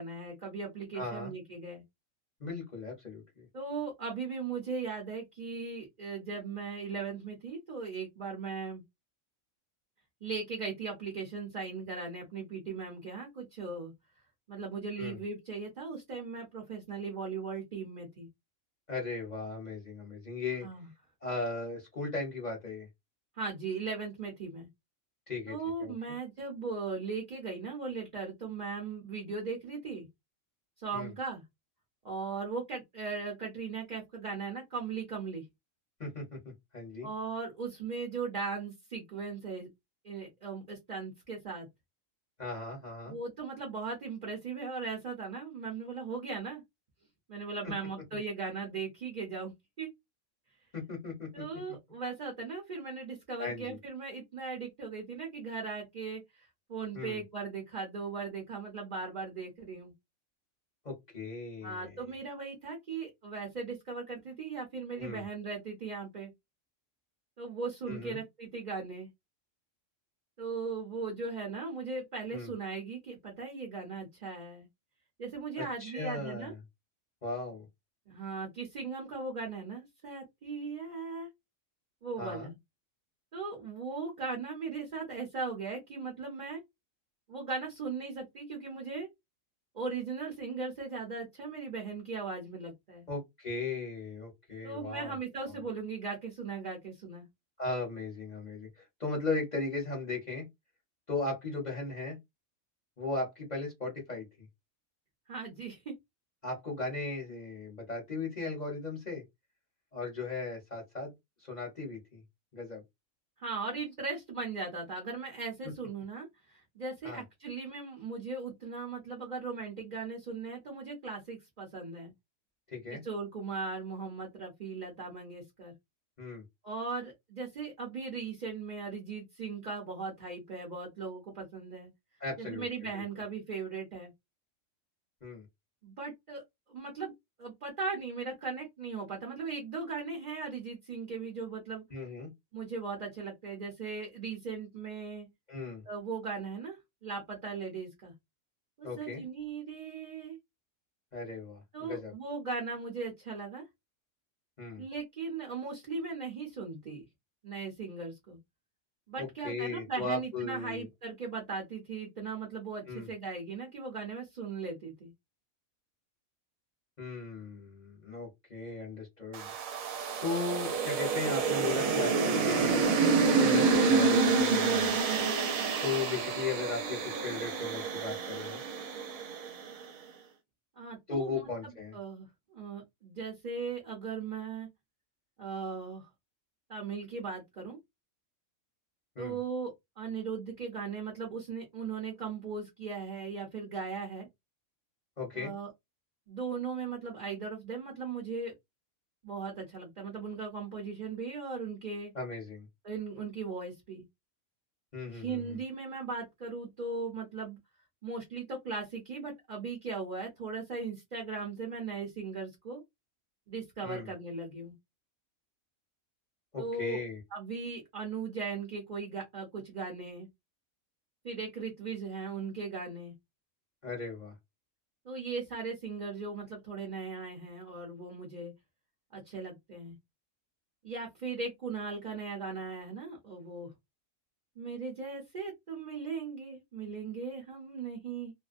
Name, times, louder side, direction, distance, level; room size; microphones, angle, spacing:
voice 1, 0.0-1.8 3.5-8.8 10.2-13.9 14.5-18.3 20.6-20.9 23.4-24.7 25.5-30.1 30.8-31.4 32.0-35.4 37.0-39.7 40.0-41.7 43.1-46.6 47.3-49.9 51.3-59.9 61.6-66.3 67.4-69.1 70.4-74.7 75.2-76.5 78.1-81.3 82.0-82.5 83.3-86.6 87.3-89.1 89.7-93.0 94.6-97.2 105.3-105.9 113.4-122.1 123.0-125.7 126.6-131.9 132.4-134.1 135.8-136.4 136.7-137.1 137.4-141.8 142.5-145.3 145.9-148.1 148.8-150.4 151.7-153.6 154.8-157.0 157.4-158.4 159.1-165.1 180.8-182.3 182.5-184.7 185.4-186.1 186.7-187.8 189.2-194.3 195.3-195.7 196.3-198.5 199.2-202.1 202.8-204.0 205.1-207.6 208.0-212.8 213.5-214.7 216.6-217.0 217.3-220.3 221.2-223.1 225.0-228.5 229.1-229.9 230.8-233.7 234.6-238.3, right 4 dB, 40° right, 0.8 m, -38 dB
voice 2, 0.9-1.3 2.4-3.5 15.0-15.2 18.9-20.7 21.2-22.9 25.3-25.5 25.8-26.1 30.9-31.1 36.0-37.1 42.4-43.2 50.7-51.4 53.4-53.8 56.9-57.2 60.8-62.0 65.0-65.2 67.9-68.2 72.3-72.5 75.6-76.5 77.2-77.7 82.2-82.5 93.1-95.2 95.4-95.5 97.6-100.4 101.1-102.2 103.0-104.2 106.4-109.2 109.9-111.1 111.4-112.2 112.5-112.8 117.0-117.2 122.7-123.0 126.2-126.4 132.2-132.6 132.9-133.0 135.2-135.4 141.9-142.3 145.5-145.8 148.8-149.2 151.1-152.1 154.6-154.8 159.2-160.9 162.9-163.1 167.0-169.5 170.2-172.8 173.3-175.0 175.8-178.6 181.1-182.0 189.2-189.4 195.2-195.5 202.1-202.7 204.9-205.6 213.8-214.1 216.5-217.2 223.8-224.3, left 3 dB, 35° left, 0.9 m, -37 dB
sound 1, 169.3-179.7, right 4 dB, 85° right, 1.1 m, -28 dB
2.5 x 2.1 x 2.4 m
omnidirectional pair, 1.4 m